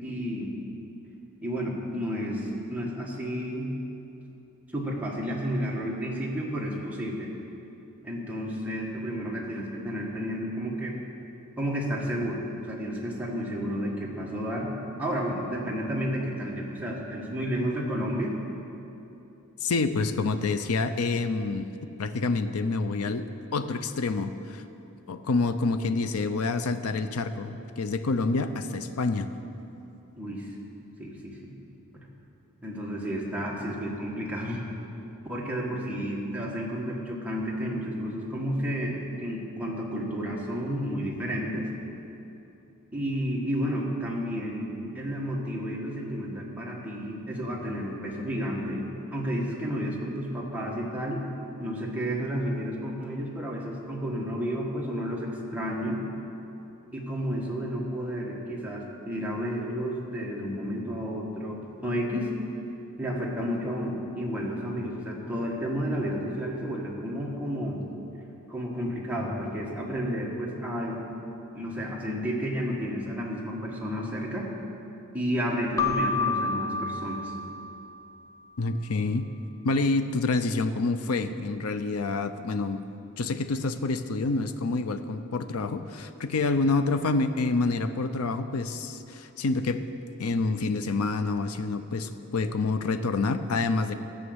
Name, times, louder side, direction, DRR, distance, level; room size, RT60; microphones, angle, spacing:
voice 1, 0.0-0.5 1.4-3.7 4.7-7.3 8.0-11.0 11.6-14.7 15.0-18.4 30.2-30.5 31.0-31.5 31.9-32.1 32.6-34.6 35.2-41.7 42.9-51.2 51.6-56.0 56.9-62.3 63.0-67.8 68.5-71.0 71.5-74.5 75.1-77.3, equal, 5° right, -3 dB, 1.6 m, -31 dB
voice 2, 19.6-21.7 22.0-24.6 25.1-29.3 78.6-79.3 79.6-82.8 83.2-89.9 90.2-94.0, left 3 dB, 85° left, 10 dB, 0.6 m, -27 dB
Keyboard (musical), 75.8-78.3, left 4 dB, 15° left, 0.7 m, -30 dB
13.0 x 6.4 x 8.0 m, 2.9 s
head